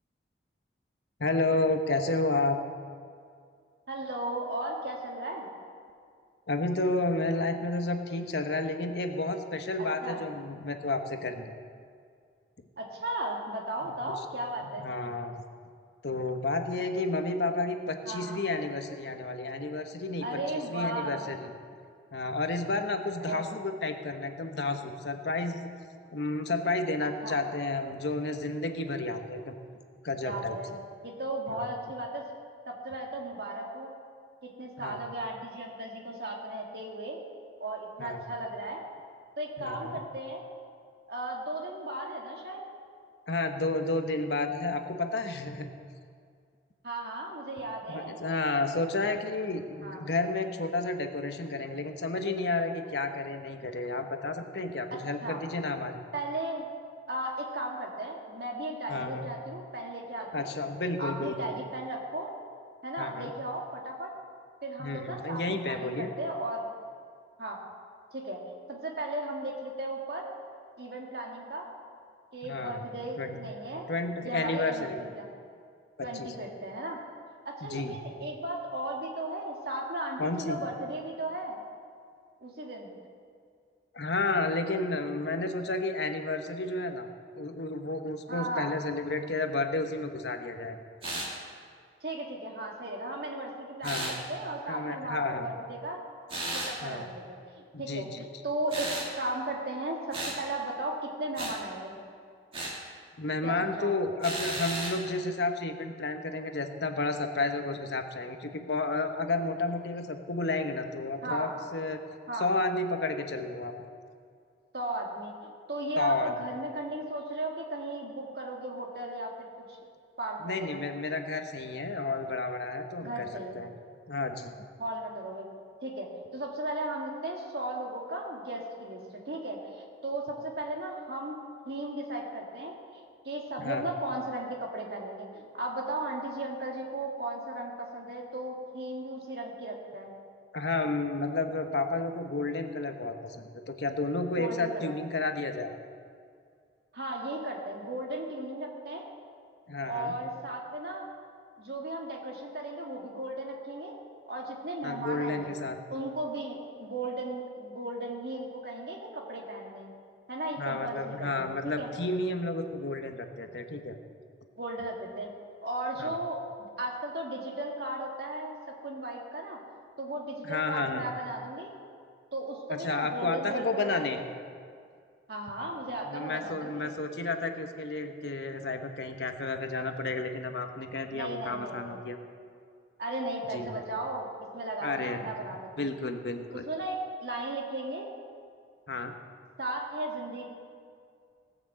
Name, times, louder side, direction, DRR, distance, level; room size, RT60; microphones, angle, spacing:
voice 1, 1.2-2.6 6.5-11.5 14.1-14.2 14.8-15.4 16.0-20.3 20.5-21.5 22.1-25.7 26.1-29.6 30.0-30.6 31.5-31.7 34.8-35.0 38.0-38.2 39.6-40.0 43.3-45.7 47.9-55.9 58.9-59.3 60.3-61.4 63.0-63.3 64.8-66.1 72.4-72.8 73.2-73.5 73.9-75.0 76.0-76.3 77.6-78.0 80.2-80.6 83.9-87.1 87.3-90.8 93.8-94.1 94.7-95.5 96.8-97.1 97.7-98.2 103.2-112.0 112.4-113.9 116.0-116.3 120.4-123.3 123.5-123.7 124.1-124.5 133.6-133.9 140.5-145.7 149.7-150.2 154.8-155.8 160.6-164.0 166.0-166.2 170.5-171.0 172.7-174.2 176.1-182.2 183.5-183.7 184.8-185.3 185.8-186.7 188.9-189.2, left 3 dB, 80° left, 6 dB, 1.0 m, -31 dB
voice 2, 3.9-5.5 9.8-10.2 12.8-14.8 18.1-18.4 20.2-21.2 23.2-23.6 27.0-27.4 30.2-30.7 31.0-32.2 32.7-33.9 34.4-37.2 37.6-38.8 39.4-40.4 41.1-42.6 46.8-48.2 49.1-49.2 49.8-50.0 54.9-55.4 56.1-56.7 57.1-60.5 61.0-62.3 62.8-64.1 64.6-66.7 67.4-67.6 68.1-68.4 68.7-70.3 70.8-71.7 72.3-73.9 74.2-75.3 76.0-77.0 77.5-81.6 82.4-82.9 88.3-88.7 92.0-96.0 96.5-98.1 98.4-98.9 99.2-101.9 103.4-103.9 111.2-111.5 112.3-112.5 114.7-119.8 120.2-120.8 123.0-123.5 124.8-125.4 125.8-129.0 129.3-131.4 131.7-132.7 133.2-140.1 144.3-145.0 146.9-149.1 149.8-151.0 151.6-154.0 154.3-155.5 155.9-159.9 160.3-161.9 164.6-165.3 165.6-166.4 166.8-168.5 168.8-169.6 170.0-171.7 172.3-174.2 175.3-176.9 181.1-182.0 183.0-184.3 184.5-185.9 186.5-188.1 189.6-190.4, right 1 dB, 65° right, 0 dB, 2.0 m, -36 dB
sound 1, 91.0-91.3 93.8-94.2 96.3-96.7 98.7-99.1 100.1-100.4 101.4-101.6 102.5-102.8 104.2-105.0, right 1 dB, 30° right, 2.2 m, -34 dB
17.5 x 6.1 x 7.5 m, 2.2 s
head